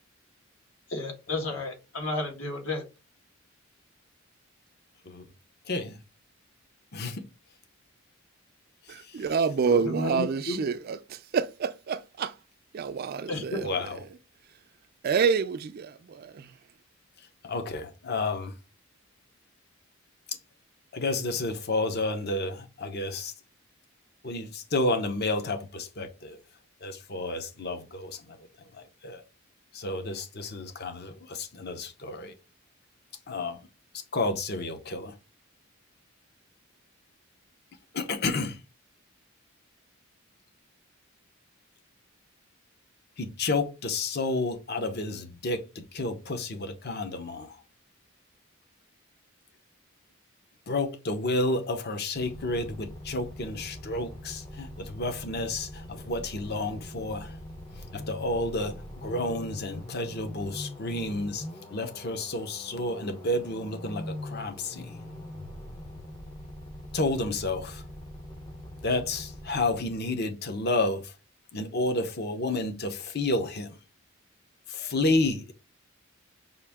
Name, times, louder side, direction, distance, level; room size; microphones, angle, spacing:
voice 1, 0.9-2.8 9.7-10.7 13.3-13.7, left 2 dB, 75° left, 1.7 m, -32 dB
voice 2, 5.7-6.0 6.9-7.2 8.9-9.2 13.6-14.0 17.4-18.5 20.9-23.3 24.2-26.4 26.8-28.4 28.8-29.2 29.7-32.3 33.3-33.6 34.1-35.1 37.9-38.6 43.2-47.6 50.7-57.4 57.8-61.4 61.7-65.0 66.9-67.8 68.8-71.1 71.5-73.8 74.7-75.5, left 2 dB, 50° left, 0.9 m, -31 dB
voice 3, 8.9-11.0 11.3-12.3 12.7-13.7 15.0-16.5, right 6 dB, 50° right, 0.4 m, -27 dB
sound 1, 52.2-70.2, left 1 dB, 25° left, 0.7 m, -43 dB
5.5 x 2.6 x 3.5 m
head